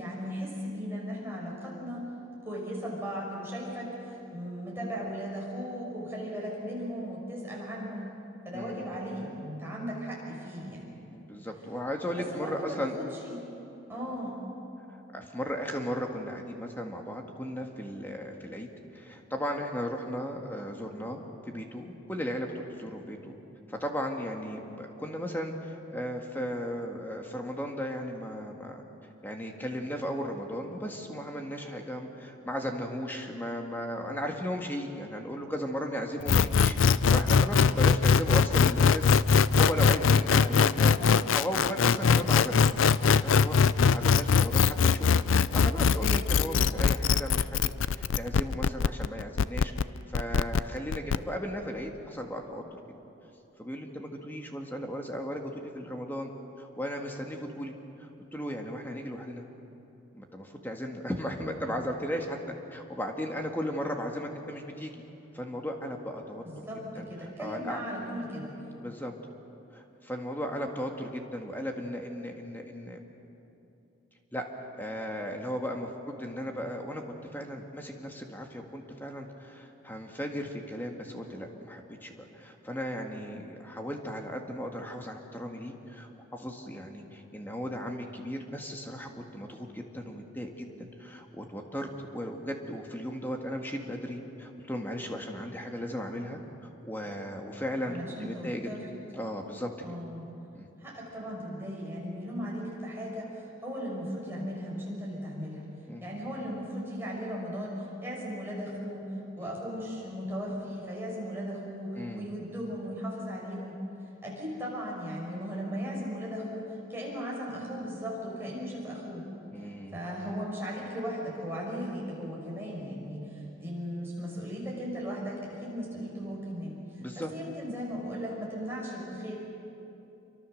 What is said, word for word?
يعني نحس بينا إن إحنا علاقتنا كويسة ببعض، وشايفك متابع ولاد أخوك ومخلّي بالك منهم وبتسأل عنهم، فده إمم. واجب عليك وأنت عندك حق فيه يعني. بالضبط، وعايز أقول لِك بس مرّة برضه ما أصلًا تاخدش آه. في مرّة آخر مرّة كنا قاعدين مثلًا مع بعض، كنا في ال في العيد، طبعًا إحنا رُحنا آآ زُرناه في بيته، كل العيلة بتروح تزوره في بيته، فطبعًا يعني ب كنا مثلًا آآ في آآ في رمضان ده يعني ما ما يعني كلمناه في أول رمضان وبس وما عملناش حاجة، ما عزمناهوش، ما ما أنا عارفين إن هو مش هييجي، يعني هنقول له كذا مرّة نعزمه وما يجيش، فإحنا خلاص بلاش نعزمه أصلًا للناس، هو لو عايز ييجي هييجي أو هو كمان أصلًا كمان ما عزمناش، يعني هو ما عزمناش في رمضان حتى يشوفنا، فخلاص قُلنا يمكن هو مستريح كده مش حابب نعزمه مثلًا عشان ما يعزمناش، فخلّينا كده، فقابلناه في العيد حصل بقى توتر كده، فبيقول لي: "أنت ما جيتوليش ولا سأل ولا سأ ولا جيتوا لي في رمضان وأنا مستنيكم تيجوا لي." قُلت له: "يعني هو إحنا هنيجي لوحدنا؟ ما أنت المفروض تعزمنا ما ما أنت ما عزمتناش حتى، وبعدين أنا كل مرّة باعزمك أنت مش بتيجي." فالموضوع قلب بقى توتر بالضبط جدًا، كده، آه اتكلم القع معاه على طول كده. بالضبط، فالموضوع قلب توتر جدًا وقلب إن إن إن إن لأ، آآ اللي هو بقى المفروض إن أنا بقى وأنا كنت فعلًا ماسك نَفْسي بالعافية وكنت فعلًا هانفجر في الكلام، بس قُلت لأ، ما حبيتش بقى. فأنا يعني حاولت على قد ما أقدر أحافظ على احترامي ليه، وأحافظ يعني إن هو ده عمي الكبير، بس الصراحة كنت مضغوط جدًا ومتضايق جدًا واتوترت و وبجد وفي اليوم دوّة أنا مشيت بدري، قُلت لهم: "معلش بقى عشان عندي حاجة لازم أعملها." و وفعلًا كنت علشان متضايق جدًا. توتّرت. آه، بالضبط كده. آه. إمم. حقك طبعًا تتضايق، يعني بيلوم عليك في حاجة هو اللي المفروض يعملها مش أنت اللي تعملها، إمم. يعني هو اللي المفروض ييجي عليه رمضان يعزم ولاد أخوه، وأخوه مش متوفي فيعزم ولاد أخوه إمم. ويودّهم ويحافظ عليهم، أكيد طبعًا يعني ما هو لمّا يعزم ولاد أخوه كإنه عزم أخوه بالضبط وكإنه شاف أخوه، إمم. فهو مش عليك لوحدك هو عليه هو كمان، يعني دي مش مسؤوليتك أنت لوحدك أكيد مسؤوليته هو كمان، بس بالضبط. يمكن زي ما باقول لك ما تمنعش الخير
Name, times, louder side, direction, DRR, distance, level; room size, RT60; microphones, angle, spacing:
voice 1, 0.0-2.1 2.4-8.1 8.4-10.9 12.1-13.4 13.9-14.5 40.8-41.1 42.0-42.3 66.4-68.5 97.8-98.9 99.8-100.3 100.8-105.6 106.0-113.8 114.2-119.3 119.9-129.3, equal, 10° right, -4 dB, 6.2 m, -37 dB
voice 2, 8.5-8.9 11.1-13.0 15.1-18.7 18.9-23.4 23.7-28.8 29.2-36.8 37.1-45.2 45.5-47.6 47.9-49.7 50.1-52.6 53.6-56.3 56.6-57.7 58.0-59.4 60.1-62.4 62.7-65.0 65.3-66.4 67.0-67.8 68.8-69.1 69.7-73.0 74.3-77.0 77.3-98.7 99.1-99.7 100.5-100.7 105.9-106.0 112.0-112.3 119.5-120.0 127.0-127.3, equal, 10° left, 2 dB, 1.8 m, -36 dB
sound 1, 36.3-51.2, left 6 dB, 75° left, 0.4 m, -22 dB
27.0 x 24.0 x 6.6 m, 2.9 s
head